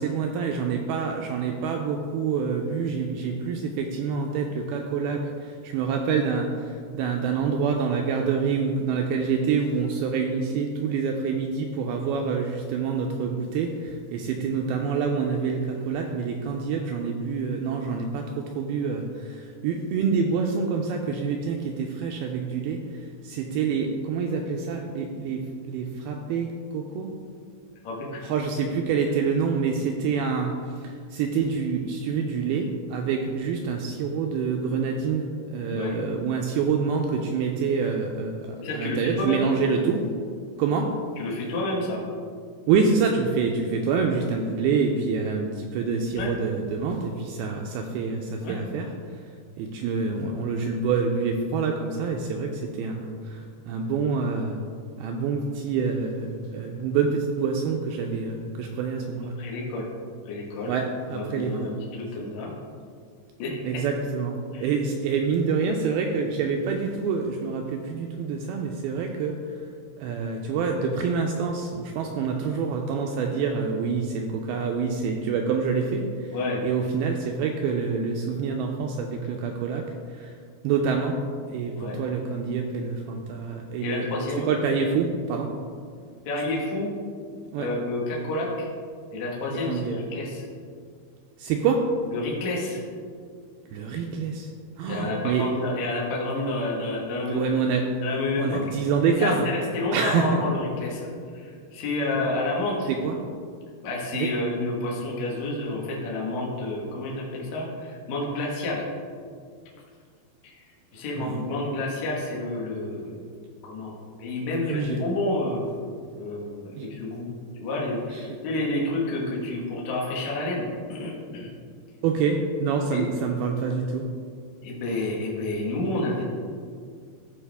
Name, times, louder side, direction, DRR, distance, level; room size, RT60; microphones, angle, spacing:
voice 1, 0.0-27.1 28.2-40.1 40.6-40.9 42.7-49.2 49.6-54.6 55.0-59.3 60.7-61.7 63.6-69.6 70.0-76.4 76.6-80.4 80.6-81.2 81.5-84.1 84.5-85.5 87.5-87.7 89.5-90.0 91.4-91.8 93.7-94.5 94.8-95.5 97.3-97.9 98.4-99.5 99.9-100.4 102.9-103.2 104.1-104.3 111.2-111.4 114.7-115.0 116.7-116.9 118.1-118.2 122.0-124.1, right 5 dB, 85° right, 2 dB, 2.2 m, -27 dB
voice 2, 27.8-28.2 35.7-36.0 38.6-39.5 41.2-42.0 46.1-46.3 48.4-48.6 59.4-59.9 60.3-60.8 61.1-62.5 63.4-63.6 64.5-64.7 76.3-76.6 81.8-81.9 83.8-84.5 86.3-86.9 87.6-88.7 89.1-90.5 92.1-92.8 94.9-97.4 98.0-98.6 99.2-101.1 101.3-102.9 103.8-108.8 110.4-110.6 110.9-113.2 113.6-115.7 116.1-117.3 117.5-121.5 122.9-123.0 124.6-126.2, left 2 dB, 60° left, -4 dB, 2.1 m, -29 dB
14.5 x 4.8 x 3.5 m, 2.1 s
omnidirectional pair, 4.9 m